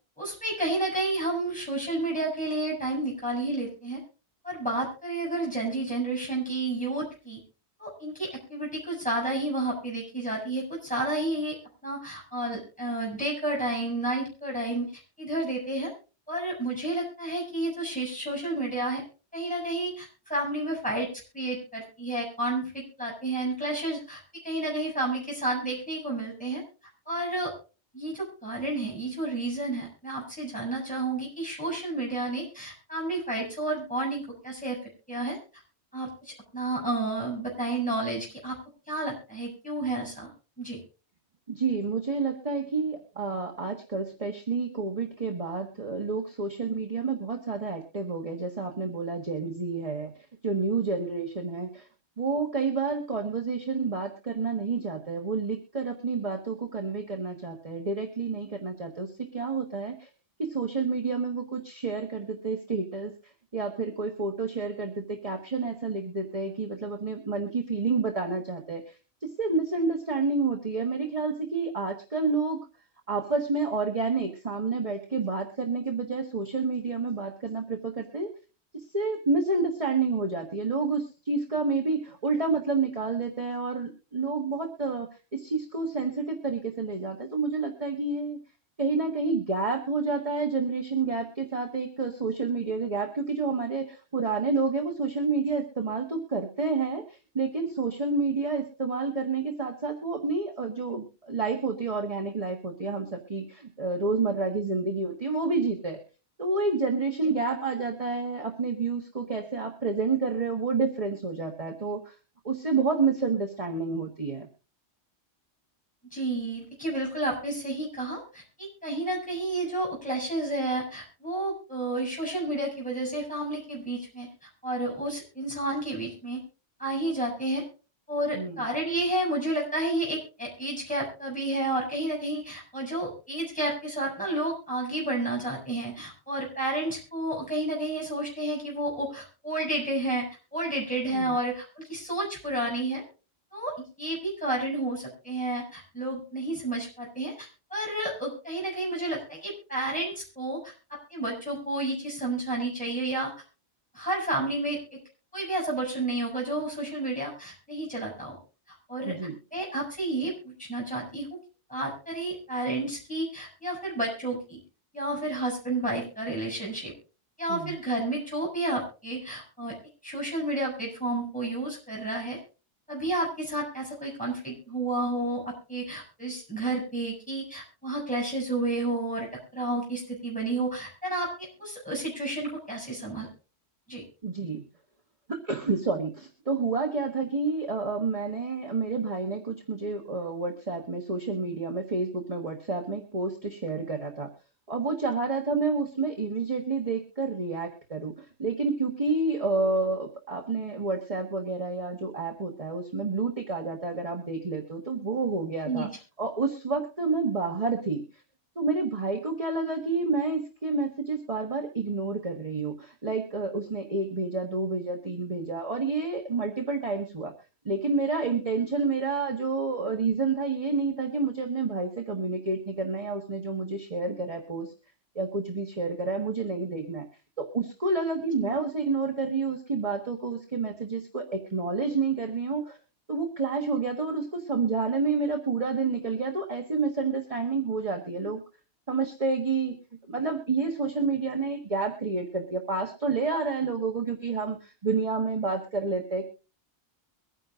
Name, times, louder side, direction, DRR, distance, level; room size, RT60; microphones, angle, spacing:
voice 1, 0.2-4.0 4.4-7.4 7.8-11.6 11.8-14.9 15.2-15.9 16.3-19.0 19.3-21.1 21.3-26.6 27.1-27.5 27.9-34.8 35.1-35.4 35.9-38.6 38.9-40.3 40.6-40.8 116.1-124.3 124.6-126.4 126.8-127.6 128.1-143.0 143.5-153.3 153.9-155.0 155.3-158.4 158.7-159.1 159.5-161.3 161.7-164.6 164.9-166.9 167.4-169.7 170.0-172.4 172.9-183.3 183.9-184.0 205.7-205.9 228.4-228.5, right 2 dB, 5° left, -3 dB, 7.2 m, -31 dB
voice 2, 41.5-50.1 50.4-51.9 52.2-60.1 60.4-63.1 63.5-69.0 69.4-72.6 73.1-78.3 78.9-88.4 88.8-106.0 106.4-112.1 112.4-114.5 128.3-128.6 141.1-141.4 159.0-159.4 167.5-167.7 184.2-184.6 185.3-194.3 194.7-205.9 206.2-208.0 208.5-217.3 217.6-224.7 225.1-227.0 227.4-232.8 233.1-238.4 238.9-239.8 240.1-246.3, right 4 dB, 30° right, 2 dB, 1.4 m, -29 dB
23.0 x 10.0 x 2.5 m, 0.33 s
omnidirectional pair, 1.2 m